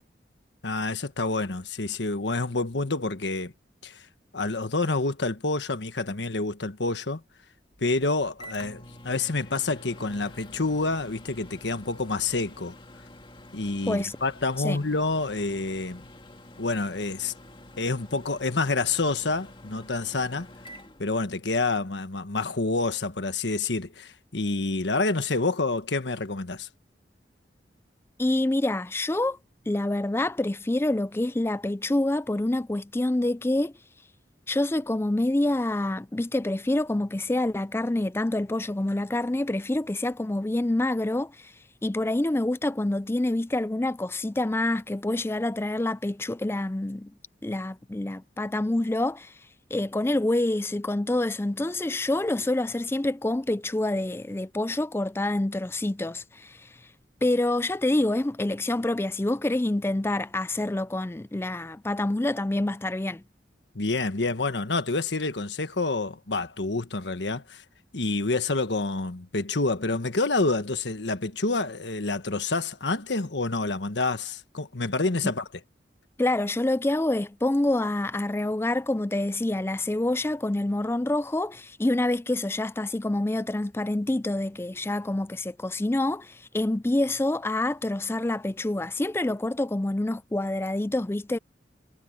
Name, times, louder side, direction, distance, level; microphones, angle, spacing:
voice 1, 0.6-3.5 3.8-4.0 4.3-7.2 7.8-12.7 13.5-16.0 16.6-17.3 17.8-20.5 21.0-26.7 63.7-67.6 67.9-75.4, left 3 dB, 80° left, 1.4 m, -28 dB
Microwave oven, 7.7-21.7, left 1 dB, 30° left, 2.1 m, -48 dB
voice 2, 13.9-14.2 14.6-14.8 28.2-29.4 29.7-33.7 34.5-41.5 41.8-47.1 47.4-49.3 49.7-56.7 57.2-63.2 76.2-91.4, left 1 dB, 15° left, 0.4 m, -27 dB
head